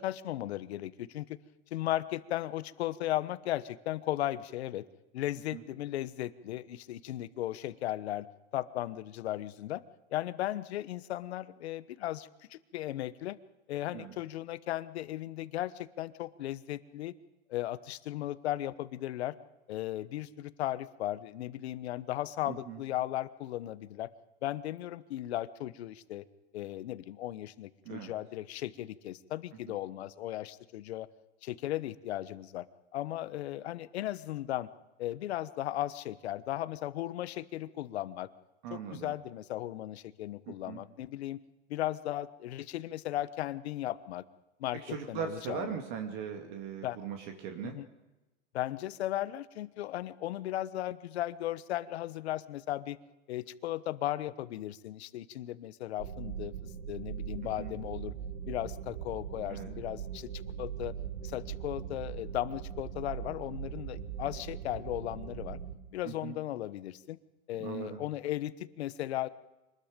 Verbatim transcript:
kaçmamaları gerekiyor. Çünkü şimdi marketten o çikolatayı almak gerçekten kolay bir şey, evet. Hı hı. Lezzetli mi? Lezzetli. İşte, içindeki o şekerler, tatlandırıcılar yüzünden. Yani, bence insanlar, eee, birazcık küçük bir emekle, eee, hani, Evet. çocuğuna kendi evinde gerçekten çok lezzetli, eee, atıştırmalıklar yapabilirler. Eee, bir sürü tarif var. Ne bileyim, yani, daha Hı hı. sağlıklı yağlar kullanabilirler. Ben demiyorum ki illa çocuğu, işte, eee, ne bileyim, on yaşındaki çocuğa Evet. direkt şekeri kes. Tabii Hı ki de hı. olmaz. O yaşta çocuğa şekere de ihtiyacımız var ama, eee, hani, en azından, eee, biraz daha az şeker, daha mesela hurma şekeri kullanmak çok Anladım. güzeldir mesela hurmanın şekerini Hı hı. kullanmak. Ne bileyim, biraz daha reçeli mesela kendin yapmak, Peki marketten çocuklar sever mi alacağına. sence, eee, Ben hurma Hı şekerini? hı. Bence severler çünkü, hani, onu biraz daha güzel görselle hazırlarsın. Mesela bir, eee, çikolata bar yapabilirsin. İşte, içinde mesela fındığı, fıstığı, ne bileyim, Hı hı. bademi olur, biraz kakao koyarsın, Evet. biraz, işte, çikolata, mesela çikolata, eee, damla çikolatalar var, onların da az şekerli olanları var. Hı Biraz hı. ondan alabilirsin. Eee, onu Anladım. eritip mesela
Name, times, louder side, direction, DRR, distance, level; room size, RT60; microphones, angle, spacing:
voice 1, 0.0-1.4 1.7-4.8 5.1-8.3 8.5-9.8 10.1-13.4 13.7-17.1 17.5-19.3 19.7-24.1 24.4-26.2 26.5-31.1 31.4-32.7 32.9-34.7 35.0-38.3 38.7-41.4 41.7-44.2 44.6-45.8 46.8-47.0 47.6-47.9 48.5-53.0 53.3-56.5 56.9-58.1 58.5-60.3 60.6-60.9 61.2-65.6 65.9-67.2 67.5-69.3, left 14 dB, 65° left, 15 dB, 1.2 m, -36 dB
voice 2, 22.5-22.8 27.8-28.1 38.6-39.1 40.5-40.8 44.7-47.8 57.6-57.7 59.5-59.7 66.0-66.4 67.6-68.0, right 8 dB, 45° right, 4 dB, 2.5 m, -39 dB
sound 1, 56.0-65.7, right 8 dB, 80° right, 3.8 m, -41 dB
25.5 x 20.5 x 5.3 m, 1.0 s
supercardioid pair, 150°, 34 cm